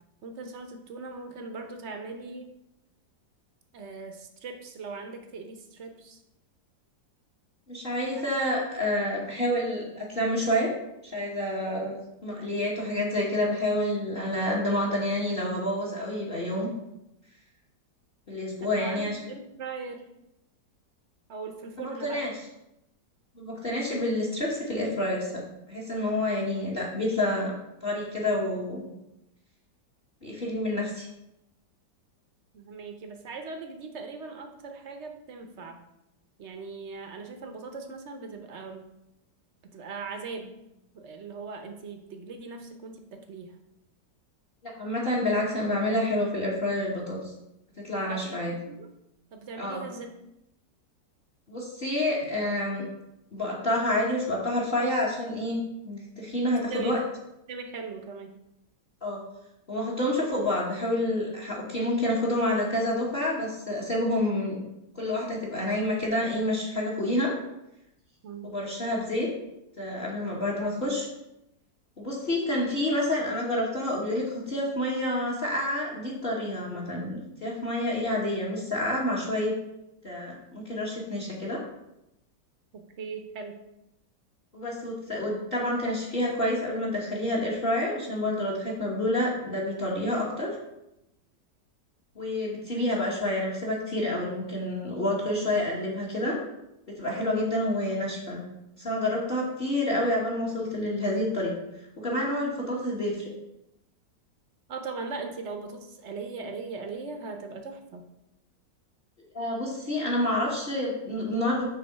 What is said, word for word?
ممكن سلطة التونة. ممكن برضو تعملي آه ستريبس لو عندك، تقلي ستريبس. مش عايزة آه، بحاول أتلم شوية، مش عايزة مقليات وحاجات زي كده، بحاول على قد ما أقدر يعني. لو هبوظ قوي يبقى يوم في الأسبوع لو يعني، عندك عشان اير فراير او في ما الفرن العادي. بقتنعش ما بقتنعش بالستريبس في الاير فراير الصراحة. بحس ان هو يعني لا، بيطلع طري كده وبيقفلني من نفسي. فهماكي، بس عايزه اقولك دي تقريبا اكتر حاجه بتنفع. يعني انا شايفه البطاطس مثلا بتبقى بتبقى عذاب، اللي هو انتي بتجلدي نفسك وانتي بتاكليها. لا عامة بالعكس، انا بعملها حلوة في الاير فراير البطاطس، بتطلع ناشفة بتعرفي عادي. تعمليها؟ طب بتعمليها اه ازاي؟ بصي، آم، بقطعها عادي بس بقطعها رفيع، عشان ايه؟ التخينة هتاخد تستوي وقت. تستوي حلو كمان. اه وما احطهمش فوق بعض، بحاول ح- اوكي ممكن اخدهم على كذا دفعة، بس اسيبهم كل واحدة تبقى نايمة كده، ايه مش حاجة فوقيها. مم. وبرشها بزيت آه، قبل ما بعد ما تخش. وبصي، كان في مثلا انا جربتها وبيقولك حطيها في ميه ساقعه، دي الطريقه عامه. حطيها في ميه ايه عاديه مش ساقعه، مع شويه آه، ممكن رشه نشا كده. اوكي حلو. وبس وتس- وطبعا تنشفيها كويس قبل ما تدخليها الاير فراير، عشان برضه لو دخلت مبلوله ده بيطريها اكتر. وبتسيبيها بقى شويه، انا بسيبها كتير قوي، ممكن واقعد كل شويه اقلبها كده. بتبقى حلوه جدا وناشفه. بس انا جربتها كتير قوي قبل ما وصلت لهذه الطريقه. وكمان نوع البطاطس بيفرق. اه طبعا، لا انتي لو بطاطس آلية آلية آلية هتبقى تحفة. آه، بصي انا ما اعرفش نوع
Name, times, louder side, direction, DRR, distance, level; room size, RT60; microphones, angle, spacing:
voice 1, 0.2-2.5 3.7-6.2 8.1-8.2 18.6-20.1 21.3-22.2 32.5-35.8 36.4-38.8 39.7-40.5 40.9-43.5 48.1-48.9 49.3-50.1 56.7-56.9 57.5-58.4 68.2-68.5 70.3-70.7 82.7-83.5 104.7-108.1, right 4 dB, 55° right, 5 dB, 0.9 m, -39 dB
voice 2, 7.7-10.7 11.1-11.9 12.2-16.7 18.3-19.1 21.8-22.3 23.3-25.3 25.7-27.5 27.8-28.8 30.2-31.1 44.6-47.2 47.8-48.5 49.6-49.8 51.5-52.9 53.3-57.0 59.0-59.2 59.7-64.6 64.9-67.3 68.4-69.3 69.8-71.0 72.0-79.5 80.0-81.6 84.5-90.6 92.1-96.4 97.0-98.4 98.8-101.5 102.0-103.3 109.3-111.6, left 1 dB, 35° left, -3 dB, 1.4 m, -28 dB
7.6 x 3.6 x 5.6 m, 0.86 s
omnidirectional pair, 1.9 m